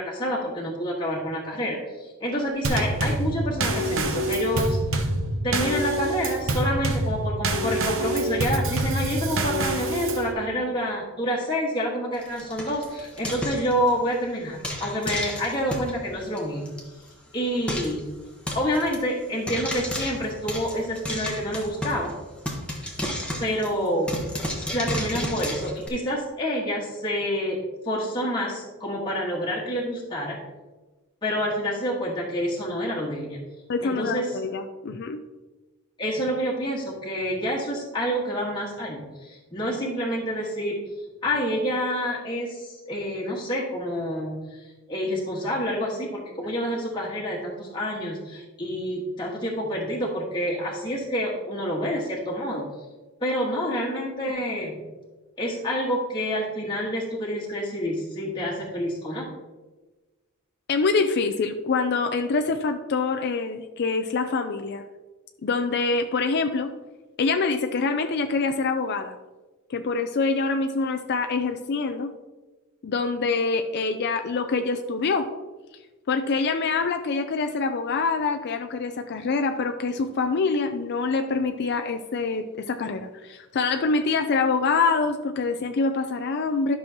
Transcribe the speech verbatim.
fracasada porque no pudo acabar con la carrera. Entonces quizá hay muchas personas que hacen que ellos terminan la carrera solamente como por, como por el compromiso. Ya dicen, ay, yo tengo cuatro años en esto, la carrera dura, dura seis, ya lo que me quedan son dos, entonces yo voy a terminar, aunque me haya dado cuenta que no es lo mío. Y obviamente entiendo que siempre estuvo ese estilo de que no le gustaba, pero la terminó por eso. Y quizás ella se forzó más como para lograr que le gustara, pero al final se dio cuenta que eso no era lo de ella. Eso Entonces, no era ella. Uh-huh. Eso es lo que yo pienso, que ya eso es algo que va más allá. No es simplemente decir, ay, ella es, eh, no sé, como eh, irresponsable, algo así, porque cómo ella va a hacer su carrera de tantos años y tanto tiempo perdido, porque así es que uno lo ve de cierto modo. Pero no, realmente es algo que al final es tú que tienes que decidir si te hace feliz o no. Es muy difícil cuando entra ese factor eh, que es la familia, donde, por ejemplo, ella me dice que realmente ella quería ser abogada, que por eso ella ahora mismo no está ejerciendo donde ella, lo que ella estudió, porque ella me habla que ella quería ser abogada, que ella no quería esa carrera, pero que su familia no le permitía ese, esa carrera, o sea, no le permitía ser abogados porque decían que iba a pasar hambre,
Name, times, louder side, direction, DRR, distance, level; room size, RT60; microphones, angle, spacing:
voice 1, 0.0-4.8 5.4-16.7 17.3-18.1 18.5-22.1 23.4-24.1 24.6-30.4 31.2-33.4 33.8-34.4 36.0-40.8 41.2-52.6 53.2-54.8 55.4-59.3, equal, 20° left, -6 dB, 1.4 m, -28 dB
Drum kit / Snare drum / Bass drum, 2.6-10.3, right 1 dB, 60° right, 0.9 m, -26 dB
Frying (food), 12.1-14.1 14.6-16.0 16.4-16.5 16.7-16.8 17.1-17.2 17.7-18.0 18.5-19.0 19.5-22.1 22.5-25.9, left 1 dB, 5° left, 1.2 m, -32 dB
voice 2, 33.7-35.2 60.7-64.8 65.4-66.7 67.2-69.2 69.7-72.1 72.8-75.3 76.1-86.8, left 4 dB, 50° left, 6 dB, 0.4 m, -25 dB
11.5 x 6.2 x 2.8 m, 1.2 s
head